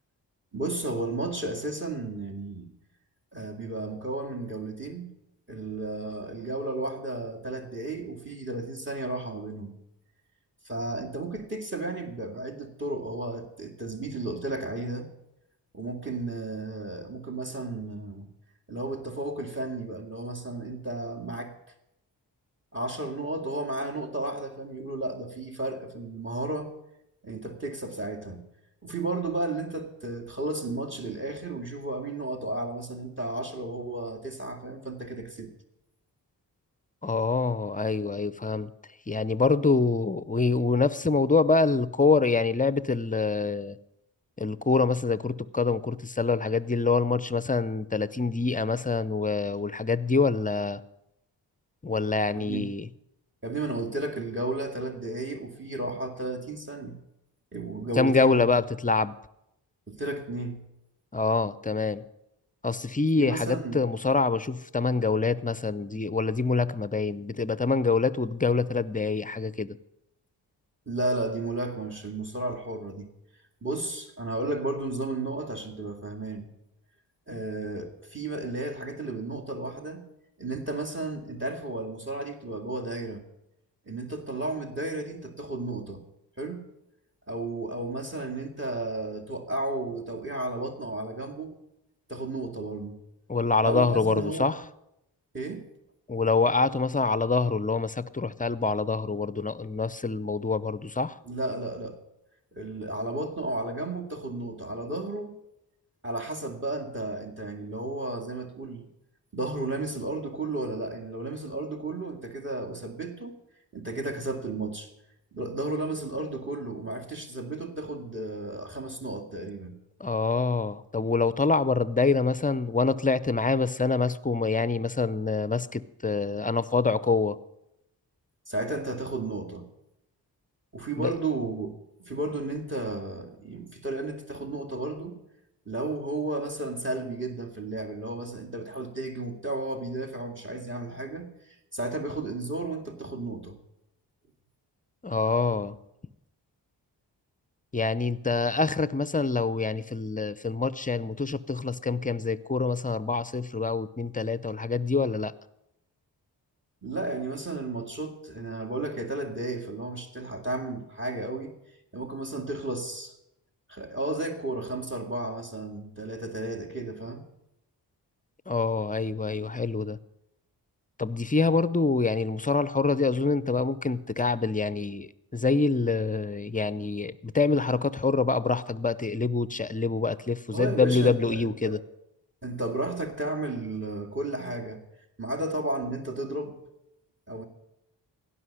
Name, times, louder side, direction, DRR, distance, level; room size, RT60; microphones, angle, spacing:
voice 1, 0.5-2.7 3.3-5.1 5.5-9.8 10.6-15.1 15.7-18.3 18.7-21.5 22.7-26.7 27.2-28.4 28.8-35.5 52.4-52.6 53.4-57.0 57.5-58.4 59.9-60.7 63.2-63.8 70.9-73.1 73.6-76.5 77.3-80.1 80.4-83.2 83.9-86.1 86.4-86.7 87.3-91.6 92.1-93.0 93.6-94.5 95.3-95.7 101.3-102.0 102.5-105.4 106.0-108.9 109.3-113.3 113.7-114.9 115.3-119.7 128.5-129.7 130.7-135.2 135.7-143.6 156.8-161.5 161.9-163.1 163.7-167.2 180.5-181.8 182.4-184.8 185.2-186.6 187.3-187.5, right 2 dB, 25° right, 6 dB, 2.2 m, -33 dB
voice 2, 37.0-38.7 39.1-43.8 44.4-50.8 51.8-52.9 58.0-59.2 61.1-62.0 62.6-69.8 93.3-94.6 96.1-101.2 120.0-127.4 131.0-131.1 145.0-145.8 147.7-155.3 168.5-170.0 171.0-181.8, left 4 dB, 20° left, 17 dB, 0.6 m, -26 dB
16.5 x 5.7 x 9.9 m, 0.85 s
cardioid pair, 50°, 44 cm